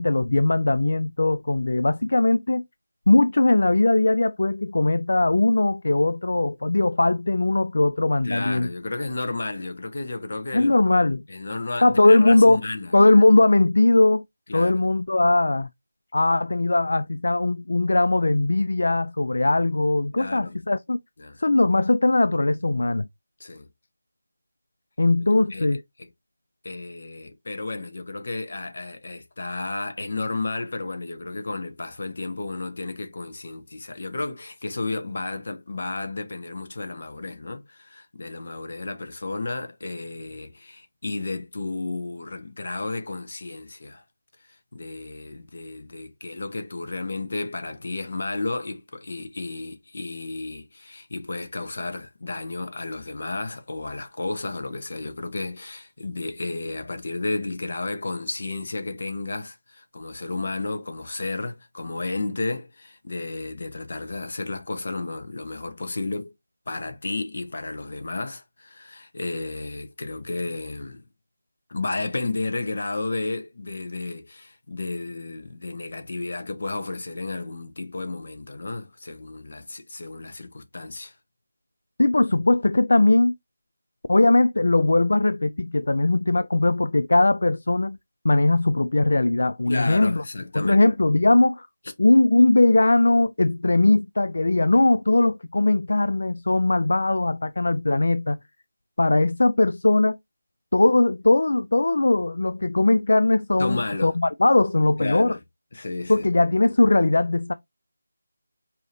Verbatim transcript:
de los diez mandamientos, donde básicamente muchos en la vida diaria puede que cometa uno que otro, pues, digo, falten uno que otro Claro, mandamiento. yo creo que es normal, yo creo que, yo creo que Es el- normal. es O normal sea, de todo la el raza mundo, humana, todo el mundo ha mentido, todo el claro. mundo ha, ha tenido así sea un, un gramo de envidia sobre algo, y cosas Claro, así, o sea, eso, ya, eso es normal, eso está en la naturaleza humana. sí. Entonces, Eh, eh, eh, pero bueno, yo creo que ah, ah, está, es normal, pero bueno, yo creo que con el paso del tiempo uno tiene que concientizar. Yo creo que eso va, a ta- va a depender mucho de la madurez, ¿no? De la madurez de la persona eh, y de tu re- grado de conciencia. De, de, de qué es lo que tú realmente para ti es malo y, p- y, y, y, y puedes causar daño a los demás o a las cosas o lo que sea. Yo creo que de, eh, a partir del grado de conciencia que tengas como ser humano, como ser, como ente, de, de tratar de hacer las cosas lo, mo- lo mejor posible para ti y para los demás, eh, creo que va a depender el grado de, de, de, de- de negatividad que puedas ofrecer en algún tipo de momento, ¿no? Según la, según la circunstancia. sí, por supuesto, es que también, obviamente, lo vuelvo a repetir, que también es un tema complejo porque cada persona maneja su propia realidad. Un Claro, ejemplo, otro exactamente. ejemplo, digamos, un, un vegano extremista que diga, no, todos los que comen carne son malvados, atacan al planeta. Para esa persona, todos, todos, todos los, los que comen carne Son son, son malos. malvados, son lo Claro. peor, Sí, sí. porque ya tiene su realidad de esa.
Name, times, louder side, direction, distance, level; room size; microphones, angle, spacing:
voice 1, 0.0-2.6 3.1-8.7 10.5-11.2 11.8-12.6 12.9-14.2 14.5-15.7 16.1-21.0 21.4-23.1 25.0-25.8 82.0-83.4 84.1-88.0 88.2-90.2 90.5-91.7 92.0-98.4 99.0-100.2 100.7-105.4 106.1-107.5, left 2 dB, 70° left, 0.3 m, -20 dB
voice 2, 8.2-10.8 11.3-12.9 14.5-14.8 20.2-20.6 21.2-21.4 23.4-23.7 25.5-25.7 26.0-26.1 26.6-44.0 44.5-66.3 66.7-71.0 71.7-81.2 89.7-90.8 103.6-104.1 105.0-105.4 105.7-106.3, left 3 dB, 55° left, 0.9 m, -32 dB
4.8 x 2.7 x 2.6 m
figure-of-eight pair, 170°, 0 cm